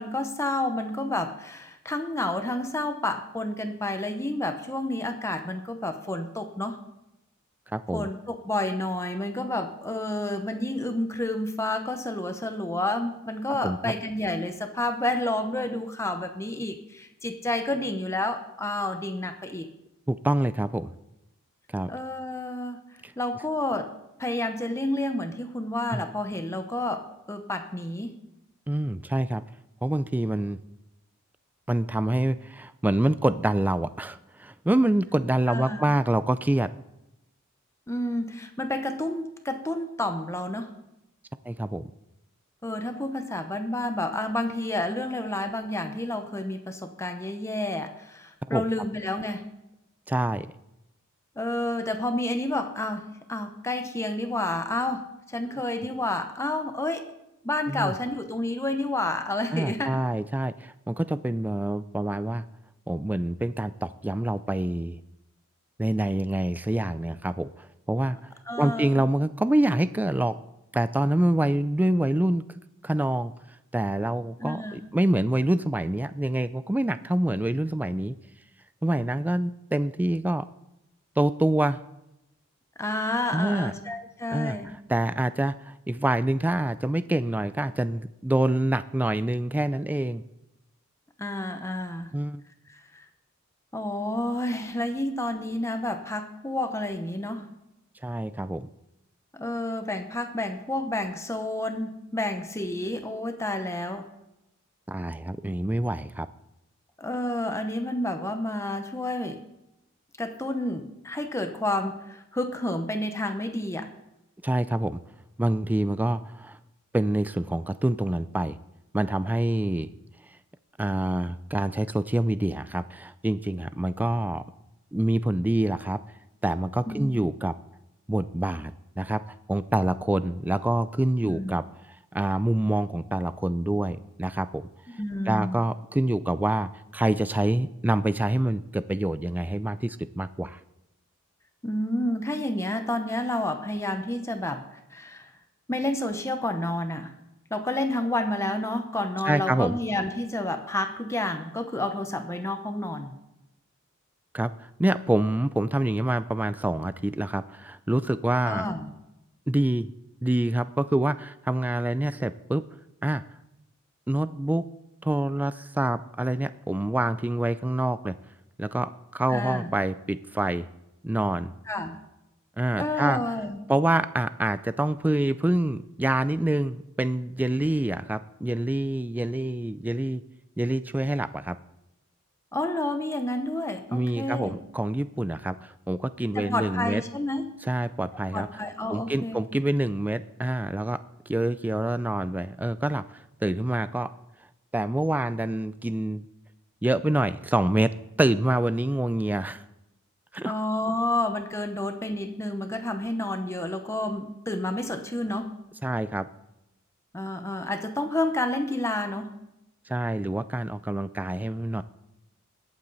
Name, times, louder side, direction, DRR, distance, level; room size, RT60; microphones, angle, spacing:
voice 1, 0.0-6.8 7.9-19.7 21.9-22.8 23.2-23.9 24.2-28.2 35.5-35.9 37.9-40.7 42.6-49.5 51.4-57.0 57.4-60.0 68.5-69.0 74.4-74.9 82.8-84.8 91.2-92.1 92.7-93.0 93.7-97.5 99.3-104.1 107.0-109.4 110.2-113.9 126.9-127.1 131.2-131.5 135.0-135.6 141.6-144.6 144.9-145.3 145.7-147.1 147.5-153.1 158.4-158.9 169.3-169.7 171.7-172.0 172.7-173.7 182.5-184.6 186.3-187.5 188.3-189.4 200.4-205.6 207.1-209.3, left 1 dB, 15° left, 7 dB, 0.8 m, -30 dB
voice 2, 7.7-8.1 13.6-13.9 20.1-20.9 21.7-21.9 23.0-23.1 25.9-26.0 28.7-29.4 29.8-30.6 31.7-36.7 41.5-41.9 48.5-48.6 50.1-50.5 57.7-57.9 59.5-62.4 62.9-65.0 65.8-67.5 67.9-68.2 68.6-70.3 70.7-72.4 72.8-73.3 73.7-78.1 78.8-80.5 81.2-81.8 83.3-83.7 84.3-90.2 92.1-92.4 98.0-98.7 104.9-106.3 114.4-115.0 115.4-116.6 116.9-118.6 118.9-119.9 120.8-124.4 124.9-126.0 126.4-127.5 128.1-129.2 129.5-131.6 132.1-134.6 135.3-140.6 149.3-149.8 154.3-158.7 159.5-159.9 160.2-162.6 163.0-163.2 164.1-164.6 165.0-168.1 168.6-170.7 171.0-171.5 172.6-173.2 173.7-180.2 180.6-181.6 183.9-187.0 187.7-188.5 188.9-191.0 191.3-194.1 194.7-196.2 196.8-197.9 198.2-199.6 200.3-200.5 205.8-206.3 209.9-211.8, right 1 dB, 10° right, 13 dB, 0.3 m, -26 dB
21.0 x 8.8 x 4.0 m, 0.89 s
head